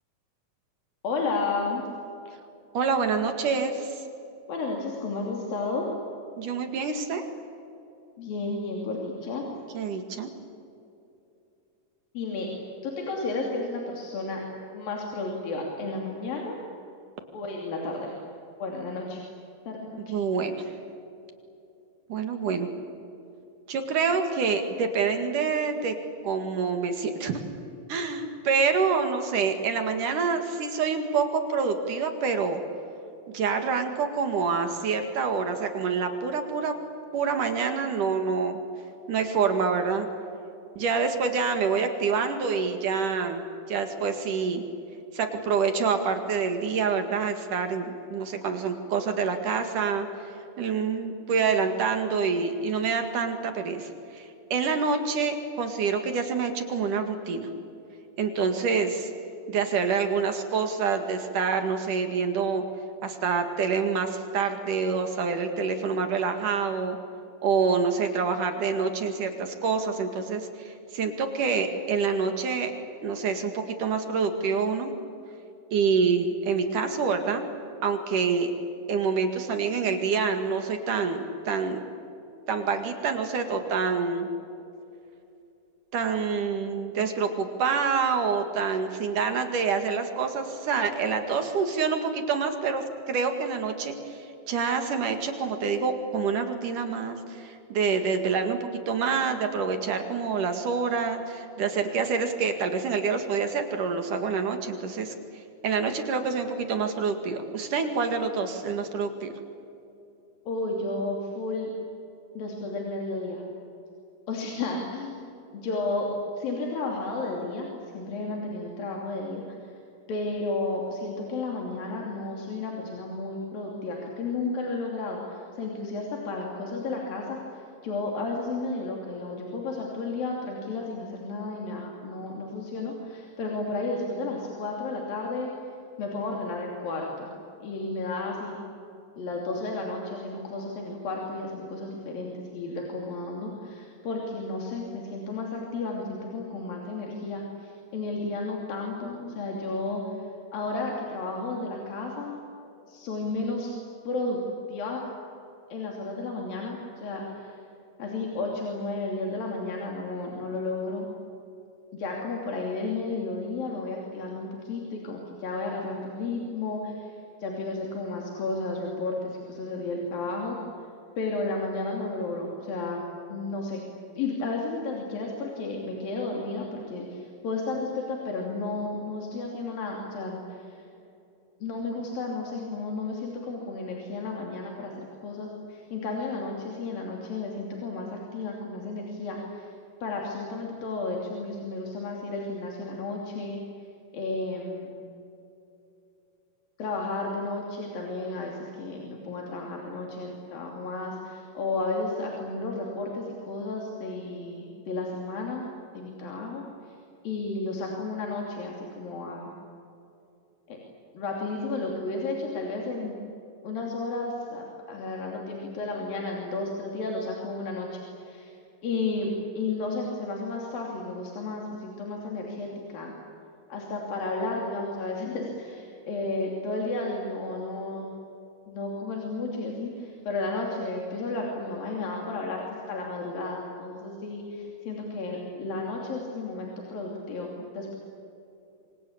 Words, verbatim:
Hola, Hola, buenas noches. buenas noches, ¿cómo has estado? Yo muy bien, ¿y usted? Bien, bien, por dicha. Qué dicha. Dime, ¿tú te consideras que eres una persona más productiva en la mañana o en la tarde? Bueno, en la noche. Tarde, noche. Bueno, bueno, bueno. Yo creo que depende de cómo me siento, pero no sé, en la mañana sí soy un poco productiva, pero ya arranco como a cierta hora, o sea, como en la pura, pura, pura mañana, no, no, no hay forma, ¿verdad? Ya después ya me voy activando y ya, ya después sí saco provecho aparte del día, ¿verdad? Estar, en- no sé, cuando son cosas de la casa, mm, voy adelantando y, y no me da tanta pereza. En la noche considero que ya se me ha hecho como una rutina. Entonces, de hacerle algunas cosas, de estar, no sé, viendo hasta tele más tarde o saber el teléfono más relajado o, no sé, trabajar de noche en ciertas cosas. Entonces, siento que en la noche, no sé, es un poquito más productivo uno y en mi caso, ¿verdad? Aunque en momentos también en el día no soy tan, tan, tan vaguita, no sé, o tan tan despreocupada o tan sin ganas de hacer las cosas. O sea, en las dos funciona un poquito más, pero creo que en la noche ya se me ha hecho, como te digo, como una rutina más de, de desvelarme un poquito más, de aprovechar como las horas, de hacer quehaceres que tal vez en el día los podía hacer, pero los hago en la noche. Entonces, en la noche creo que soy un poquito más productiva. ¿Usted en cuál de los dos es más productiva? Uy, yo full después del mediodía. O sea, yo siempre he trabajado de día, siempre he mantenido el trabajo de día, pero siento que en la mañana no soy una persona muy productiva. Creo que nunca lo he logrado. O sea, inclusive hasta para cosas de la casa, yo a veces soy medio loca, digamos, yo puedo pasar todo el día tranquila sin hacer nada y me da- no, no funciono, pero como por ahí después de las cuatro de la tarde me pongo a ordenar el cuarto y me da así las doce de la noche haciendo cosas en el cuarto y haciendo cosas diferentes y reacomodando, porque no sé, me siento más activa, me siento como con más energía. En el día no tanto, o sea, yo ahora que trabajo desde la casa, soy menos productiva en las horas de la mañana, o sea, así ocho nueve diez de la mañana no, no lo logro. Ya como por ahí del mediodía me voy activando un poquito y como que ya voy agarrando ritmo, ya empiezo a hacer como más cosas, reportes y cosas así del trabajo, pero en la mañana no lo logro, o sea, no sé. Y a veces ni tan siquiera es porque me quede dormida, porque puedo estar despierta, pero no, no estoy haciendo nada, o sea, no me gusta, no sé, no, no me siento como con energía en la mañana para hacer cosas. En cambio, en la noche sí, en la noche me siento como más activa, con más energía para absolutamente todo. De hecho, me, me gusta más ir al gimnasio en la noche, em, trabajar de noche también, a veces que me pongo a trabajar de noche, trabajo más, o a veces acumulo reportes y cosas de, de la semana de mi trabajo y los saco en una noche, así como a eh, rapidísimo lo que hubiese hecho, tal vez en unas horas, a- agarrando tiempito de la mañana, en dos, tres días, lo saco en una noche. Y, y no sé, se me hace más fácil, me gusta más, me siento más energética, hasta para hablar, digamos, a veces eh, todo el día y no, no, no converso mucho y así, pero en la noche empiezo a hablar con mi mamá y me da por hablar hasta la madrugada. Entonces sí, siento que la noche es mi momento productivo.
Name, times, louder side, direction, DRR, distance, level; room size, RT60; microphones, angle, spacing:
voice 1, 1.0-1.9 4.5-5.9 8.2-9.5 12.1-12.5 12.8-14.4 14.7-16.6 17.3-18.1 18.6-19.2 19.7-20.2 110.5-111.7 112.3-113.4 114.3-116.1 116.4-119.7 120.1-135.5 136.0-137.3 137.6-138.6 139.2-152.4 152.9-153.7 154.0-154.4 154.7-155.0 155.7-157.6 158.0-161.1 161.9-167.1 167.4-170.6 171.2-173.0 173.3-173.8 174.2-180.8 181.6-189.7 190.0-193.6 194.1-194.9 196.8-205.7 205.9-206.6 207.2-209.5 210.7-210.8 211.1-213.2 213.6-218.5 218.8-219.3 219.6-223.1 223.7-228.1 228.7-238.0, left 3 dB, 80° left, -1 dB, 4.7 m, -32 dB
voice 2, 2.7-4.0 6.4-7.2 9.7-10.3 20.1-20.7 22.1-22.7 23.7-26.0 26.2-27.4 27.9-32.6 33.3-36.8 37.1-38.6 39.1-40.1 40.8-43.4 43.7-44.6 45.1-50.1 50.6-57.5 58.2-59.1 59.5-62.6 63.0-67.0 67.4-72.7 73.0-74.9 75.7-77.5 77.8-78.5 78.9-81.8 82.5-84.3 85.9-94.2 94.5-109.3, right 5 dB, 65° right, 6 dB, 3.5 m, -27 dB
27.0 x 25.0 x 8.7 m, 2.7 s
omnidirectional pair, 4.0 m